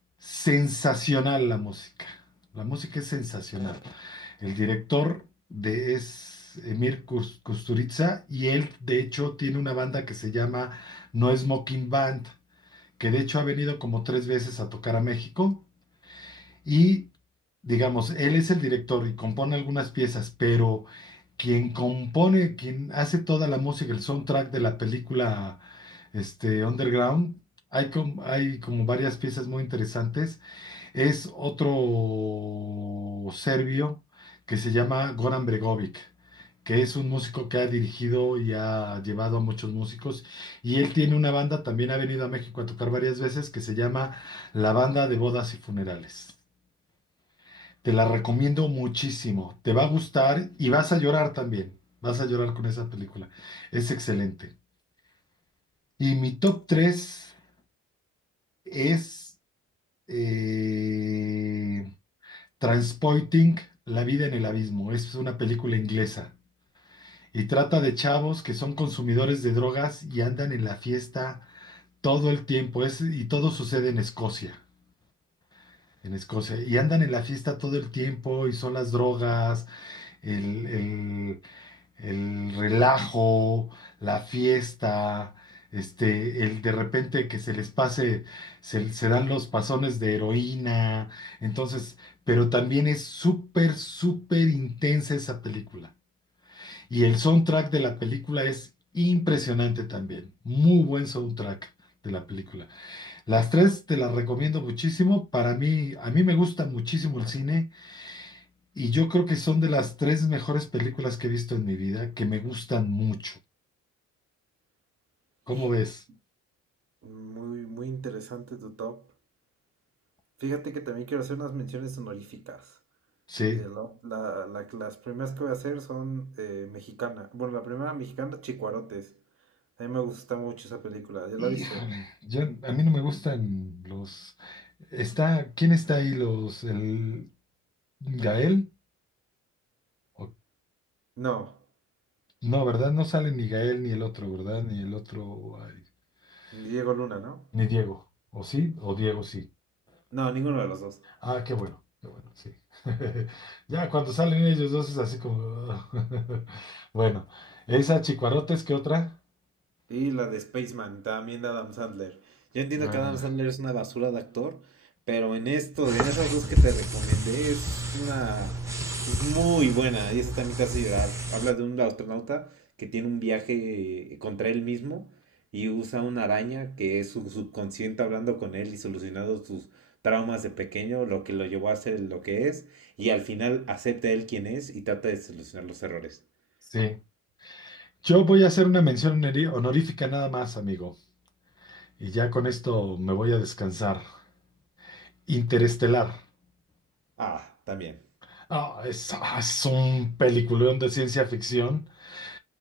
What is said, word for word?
Sensacional la música. La música es sensacional. El director de es Emir Kus- Kusturica y él de hecho tiene una banda que se llama No Smoking Band, que de hecho ha venido como tres veces a tocar a México y digamos, él es el director y compone algunas piezas, pero quien compone, quien hace toda la música, el soundtrack de la película este, Underground, hay, com- hay como varias piezas muy interesantes. Es otro serbio que se llama Goran Bregovic, que es un músico que ha dirigido y ha llevado a muchos músicos. Y él tiene una banda, también ha venido a México a tocar varias veces, que se llama La Banda de Bodas y Funerales. Te la recomiendo muchísimo. Te va a gustar y vas a llorar también. Vas a llorar con esa película. Es excelente. Y mi top tres es eh, Transporting, La vida en el abismo. Es una película inglesa y trata de chavos que son consumidores de drogas y andan en la fiesta todo el tiempo. Es, y todo sucede en Escocia. En Escocia. Y andan en la fiesta todo el tiempo y son las drogas, el, el- el relajo, la fiesta, este, el de repente que se les pase, se, se dan los pasones de heroína, entonces, pero también es súper, súper intensa esa película. Y el soundtrack de la película es impresionante también, muy buen soundtrack de la película. Las tres te las recomiendo muchísimo. Para mí, a mí me gusta muchísimo el cine y yo creo que son de las tres mejores películas que he visto en mi vida, que me gustan mucho. ¿Cómo ves? Muy, muy interesante tu top. Fíjate que también quiero hacer unas menciones honoríficas. Sí, Eh, la- la- la- las primeras que voy a hacer son eh, mexicana. Bueno, la primera mexicana, Chicuarotes. A mí me gusta mucho esa película. ¿Ya la viste? híjole, yo, a mí no me gustan los... Está, ¿quién está ahí? Los, el Gael, O- No, no, ¿verdad? No sale ni Gael ni el otro, ¿verdad? Ni el otro, ay, Diego Luna, ¿no? ni Diego, ¿o sí? O Diego sí. No, ninguno de los dos. Ah, qué bueno, qué bueno, sí. Ya cuando salen ellos dos es así como... Bueno, esa Chicuarotes, ¿qué otra? Y la de Spaceman, también de Adam Sandler. Yo entiendo que Adam Ah, Sandler es una basura de actor, pero en esto, en esas dos que te recomendé, es una... Es muy buena, y esta también te hace llorar. Habla de un astronauta que tiene un viaje contra él mismo y usa una araña que es su subconsciente hablando con él y solucionando sus traumas de pequeño, lo que lo llevó a ser lo que es, y al final acepta él quién es y trata de solucionar los errores. sí. Yo voy a hacer una mención honori- honorífica nada más, amigo. Y ya con esto me voy a descansar. Interestelar. Ah, también. Ah, es, ah, es un peliculón de ciencia ficción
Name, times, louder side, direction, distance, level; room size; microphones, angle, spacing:
voice 1, 0.2-2.2 2.5-5.2 5.5-12.3 12.7-15.6 16.1-17.1 17.6-27.4 27.7-46.3 47.5-51.7 52.0-54.5 56.0-57.3 58.7-59.3 60.1-61.9 62.2-66.3 67.0-74.6 76.0-95.9 96.5-98.7 98.9-101.7 102.0-108.4 108.8-113.4 115.5-116.0 123.3-123.7 131.4-134.6 134.9-137.3 138.0-138.7 140.2-140.3 142.4-145.8 146.3-146.7 147.5-148.0 148.3-149.5 151.2-151.8 152.0-152.2 152.8-159.1 162.8-163.2 186.7-187.0 187.4-190.9 191.6-194.2 194.8-196.2 198.3-202.4, left 2 dB, 15° left, 0.9 m, -26 dB
voice 2, 117.0-119.0 120.4-122.6 123.5-129.1 129.8-131.9 141.2-141.5 146.5-147.4 150.1-151.0 159.9-162.2 162.5-164.6 165.1-168.6 169.1-175.1 175.5-179.7 180.0-186.2 197.2-198.0, right 5 dB, 50° right, 1.1 m, -30 dB
sound 1, 165.8-171.5, equal, 10° right, 0.8 m, -28 dB
5.1 x 2.0 x 4.6 m
cardioid pair, 90°, 30 cm